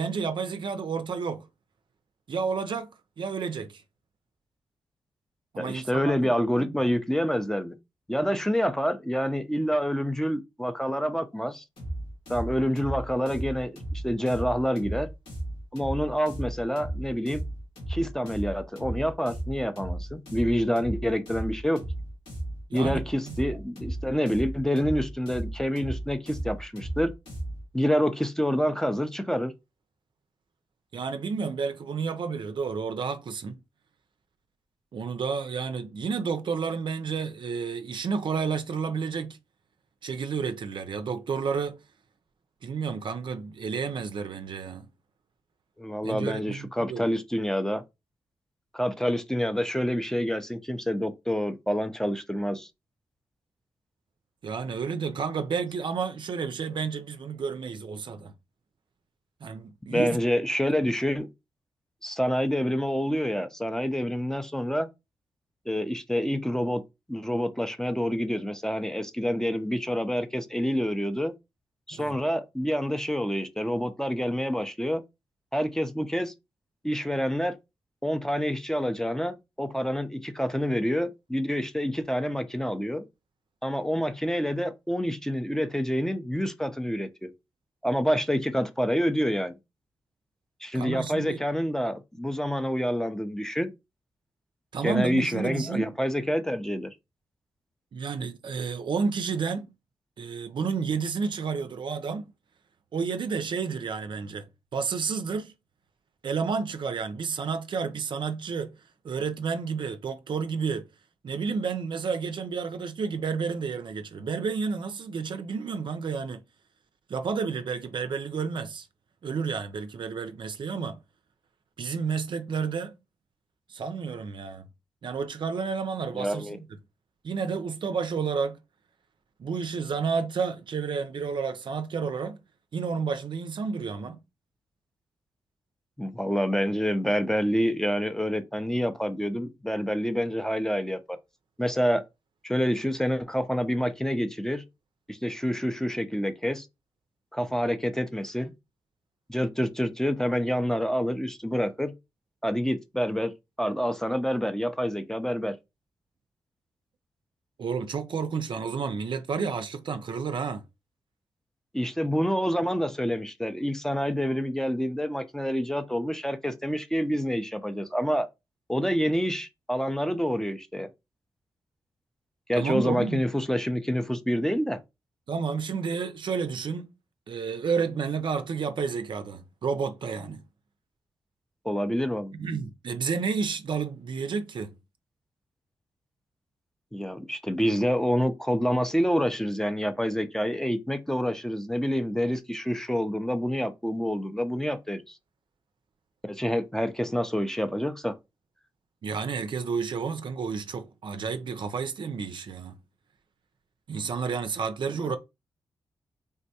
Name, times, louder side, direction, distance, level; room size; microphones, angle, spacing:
voice 1, 0.0-1.5 2.3-3.8 5.5-6.3 6.6-6.7 22.7-23.4 30.9-33.6 34.9-39.4 40.0-41.8 42.6-44.9 46.0-47.1 54.4-58.3 59.4-60.2 71.9-72.1 90.7-91.4 94.7-95.9 97.9-99.7 100.2-102.3 102.9-105.5 106.2-108.8 109.0-110.9 111.2-116.4 117.1-118.9 119.2-121.0 121.8-122.9 123.7-124.7 125.0-126.6 127.2-128.6 129.4-132.4 132.7-134.2 157.6-160.6 172.5-173.2 175.3-176.9 177.3-180.4 182.4-184.7 199.0-202.8 203.9-205.2, right 5 dB, 60° right, 0.4 m, -31 dB
voice 2, 5.6-7.8 8.1-11.6 12.3-15.1 15.7-17.4 17.9-21.8 22.7-27.1 27.7-29.5 45.8-47.8 48.7-52.7 59.9-61.3 62.0-64.9 65.7-66.8 67.1-71.3 71.9-75.0 75.5-76.3 76.8-77.6 78.0-83.1 83.6-87.3 87.8-89.5 90.6-93.7 94.8-96.9 126.1-126.6 136.0-141.2 141.6-142.0 142.4-144.6 145.1-146.7 147.3-148.5 149.3-151.9 152.4-153.3 153.6-155.6 161.7-168.3 168.7-170.9 172.5-174.8 181.6-182.4 186.9-195.2 196.2-198.1 205.0-205.2, equal, 5° left, 0.4 m, -27 dB
sound 1, 11.8-27.7, right 1 dB, 80° left, 1.8 m, -35 dB
3.4 x 2.1 x 2.7 m
supercardioid pair, 45°, 9 cm